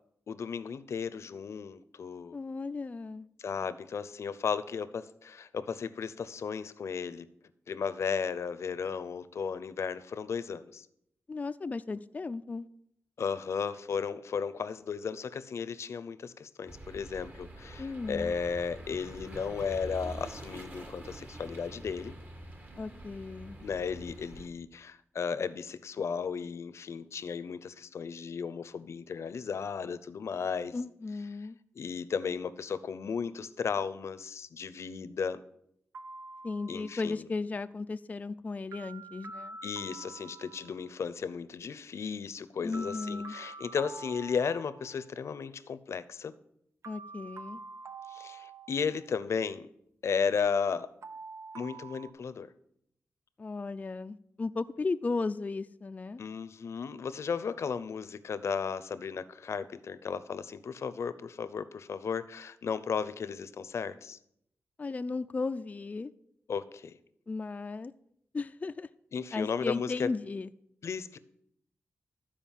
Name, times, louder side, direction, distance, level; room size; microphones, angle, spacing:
voice 1, 0.3-2.4 3.4-7.3 7.7-10.9 13.2-22.1 23.6-30.8 31.4-31.5 31.8-35.4 36.7-37.2 39.6-46.3 48.1-49.7 50.0-50.9 51.5-52.5 56.2-64.2 66.5-66.9 69.1-70.1 70.8-71.2, left 6 dB, 70° left, 0.6 m, -35 dB
voice 2, 2.3-3.3 11.3-12.7 17.8-18.3 22.8-23.6 30.7-31.6 36.4-39.6 42.6-43.3 46.9-47.6 53.4-56.2 64.8-66.1 67.3-67.9 68.3-68.9 69.3-70.5, left 3 dB, 30° left, 0.4 m, -35 dB
sound 1, 16.7-24.5, right 1 dB, 35° right, 1.7 m, -45 dB
sound 2, 35.9-37.1 38.7-41.0 42.7-45.0 46.8-49.2 51.0-52.1, right 3 dB, 70° right, 0.7 m, -46 dB
13.0 x 5.0 x 7.3 m
wide cardioid pair, 90°, 5 cm